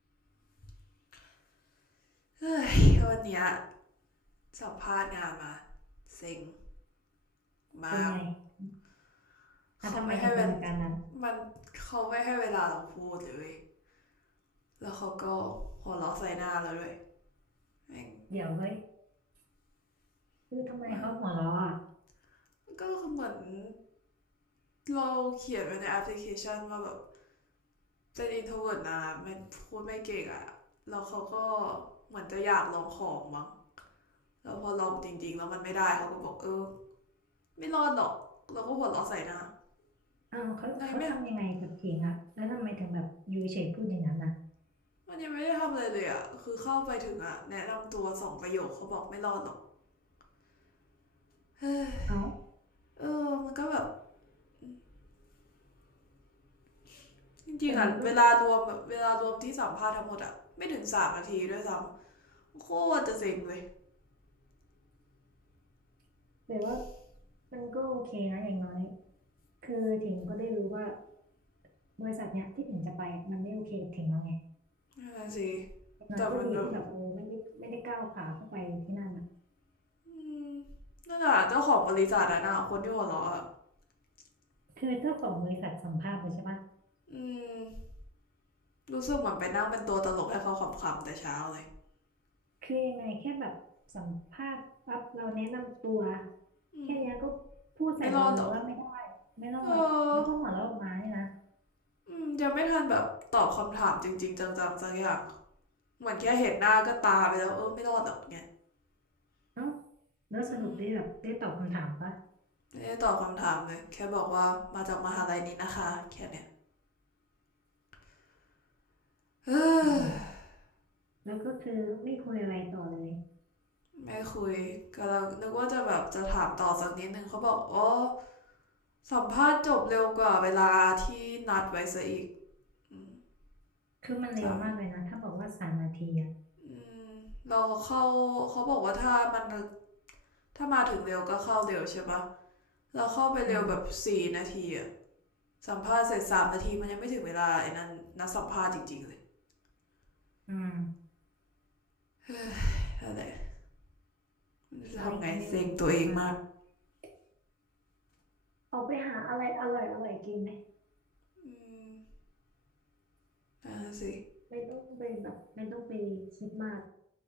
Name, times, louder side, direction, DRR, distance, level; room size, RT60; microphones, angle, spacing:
voice 1, 2.4-3.6 4.5-5.6 6.2-6.5 7.7-8.1 9.8-10.5 11.1-11.5 11.7-13.6 14.8-15.5 15.8-16.9 17.9-18.2 20.9-21.1 22.8-23.7 24.9-26.9 28.2-30.4 30.9-31.8 32.1-33.5 34.4-36.7 37.6-38.1 38.5-39.5 40.8-41.2 45.1-49.5 51.6-52.1 53.0-53.8 54.6-54.7 56.9-57.1 57.5-60.3 60.6-61.9 62.5-63.6 75.0-75.6 76.2-76.8 80.1-80.6 81.1-83.5 87.1-87.7 88.9-91.6 96.7-97.1 98.0-98.5 99.6-100.3 102.1-103.0 103.3-105.3 106.0-108.4 110.5-110.9 112.7-116.4 119.5-120.4 123.9-128.1 129.1-132.2 132.9-133.2 134.4-134.6 136.6-139.6 140.5-142.2 142.9-144.8 145.6-149.1 152.2-153.4 154.7-156.3 161.4-162.0 163.6-164.2, left 2 dB, 50° left, 2 dB, 0.8 m, -31 dB
voice 2, 7.9-8.3 8.6-8.7 9.8-11.0 18.3-18.8 20.5-21.8 40.3-44.3 52.1-52.3 57.7-58.1 66.5-66.8 67.5-68.9 69.6-71.0 72.0-74.4 76.1-79.2 84.8-86.6 92.6-93.5 93.9-96.3 96.9-97.4 97.8-99.8 100.1-101.3 109.6-109.8 110.3-112.2 120.0-120.1 121.2-123.2 134.0-136.3 143.5-143.8 150.5-150.9 155.0-156.3 158.7-160.6 164.5-166.9, equal, 50° right, 3 dB, 0.8 m, -35 dB
6.0 x 2.3 x 3.5 m, 0.68 s
head